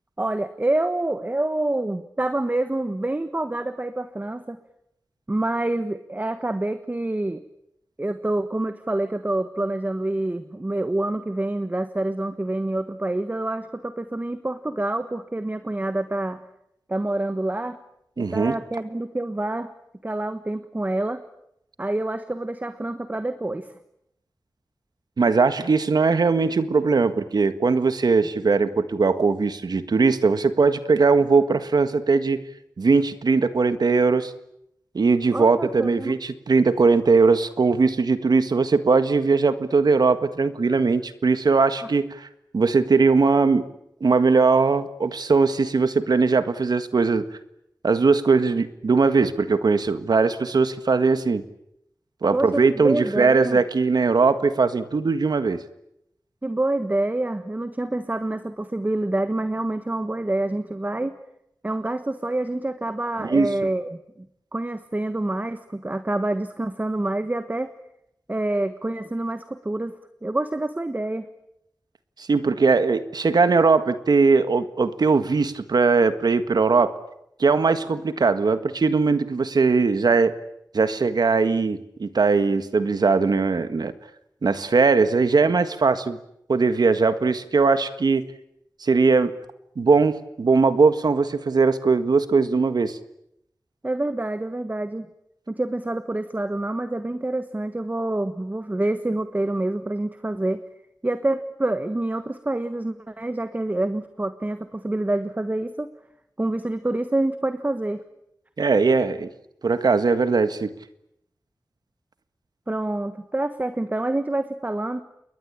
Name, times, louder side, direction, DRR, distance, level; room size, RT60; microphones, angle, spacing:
voice 1, 0.2-4.6 5.3-7.4 8.0-16.4 16.9-17.8 18.2-19.7 20.0-21.2 21.8-23.7 35.3-36.2 41.8-41.9 52.3-53.6 56.4-61.2 61.6-64.3 64.5-67.7 68.3-69.9 70.2-71.3 93.8-95.1 95.5-100.6 101.0-105.9 106.4-108.0 112.7-115.0, right 2 dB, 25° right, 10 dB, 1.4 m, -27 dB
voice 2, 18.2-18.5 25.2-32.4 32.8-34.3 34.9-42.3 42.5-43.7 44.0-47.2 47.8-51.4 52.2-55.6 63.2-63.5 72.2-76.9 77.4-80.3 80.7-83.9 84.4-86.2 86.5-88.2 88.8-89.3 89.8-93.0 108.6-109.3 109.6-110.7, right 4 dB, 85° right, 11 dB, 1.7 m, -20 dB
29.0 x 22.0 x 8.7 m, 0.79 s
wide cardioid pair, 90°, 7 cm